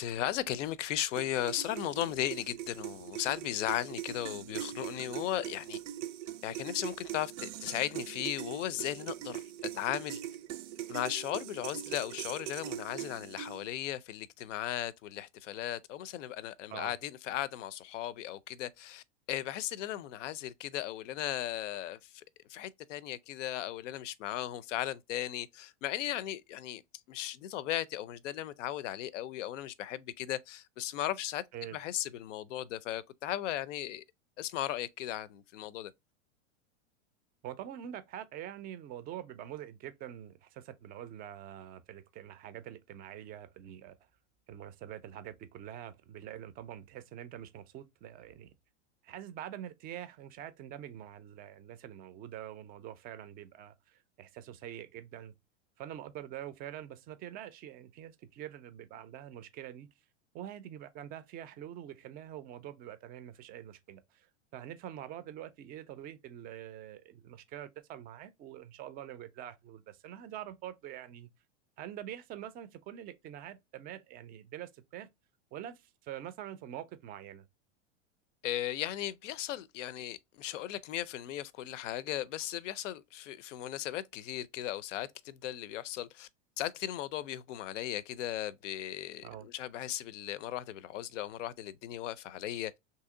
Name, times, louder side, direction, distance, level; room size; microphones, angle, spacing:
voice 1, 0.0-5.8 6.4-10.2 10.9-22.2 22.5-26.8 27.1-31.4 31.7-34.0 34.4-35.9 78.4-86.3 86.6-92.8, left 12 dB, 85° left, 0.5 m, -36 dB
sound 1, 1.2-13.8, right 12 dB, 85° right, 0.5 m, -42 dB
voice 2, 37.4-44.0 44.5-48.5 49.0-55.3 55.8-59.9 60.3-64.3 64.5-71.3 71.8-75.1 75.5-77.4 89.2-89.5, right 11 dB, 25° right, 0.4 m, -45 dB
2.9 x 2.8 x 3.7 m
hypercardioid pair, 120°, 36 cm